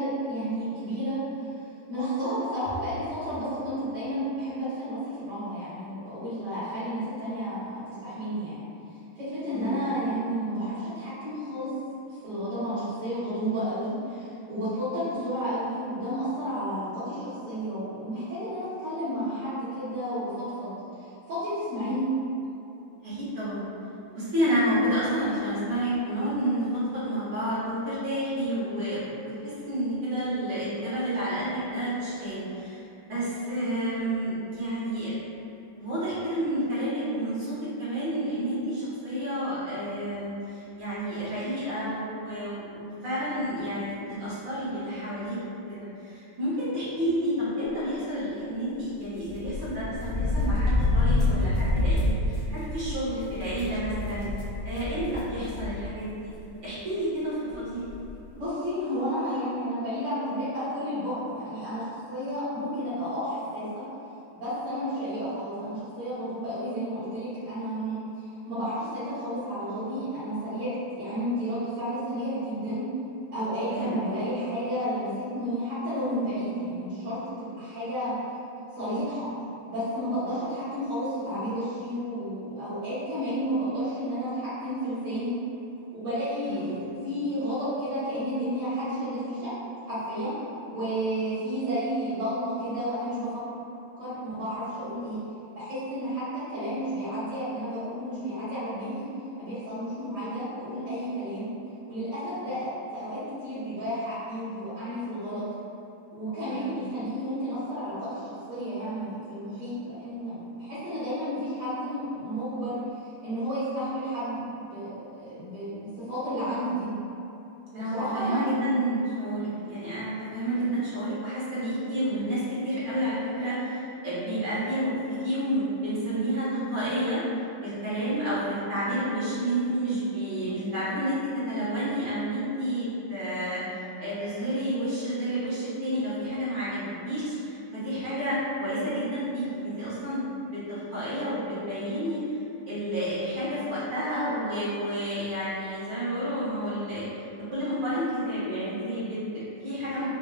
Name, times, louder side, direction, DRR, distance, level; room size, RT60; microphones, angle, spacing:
voice 1, 0.0-1.5 1.9-8.7 9.1-11.7 12.1-22.1 58.3-63.8 64.3-72.9 73.3-78.1 78.7-79.3 79.7-85.3 85.9-89.5 89.9-90.3 90.7-93.4 94.0-95.2 95.6-99.1 99.4-101.5 101.9-105.4 106.1-116.9 117.9-118.4 120.4-120.8, equal, 75° right, -18 dB, 2.3 m, -32 dB
voice 2, 9.5-9.8 23.0-23.7 24.1-35.1 35.8-45.8 46.0-54.3 54.7-56.3 56.6-57.8 73.7-73.9 86.4-86.8 106.4-106.8 117.7-127.2 127.6-136.8 137.0-140.3 140.7-142.2 142.7-147.1 147.4-150.1, equal, 60° right, -12 dB, 1.9 m, -30 dB
sound 1, 49.2-56.0 56.3-56.4 57.5-57.6 57.8-58.1, left 2 dB, 55° left, 0.9 m, -27 dB
4.9 x 2.3 x 2.3 m, 2.9 s
omnidirectional pair, 2.4 m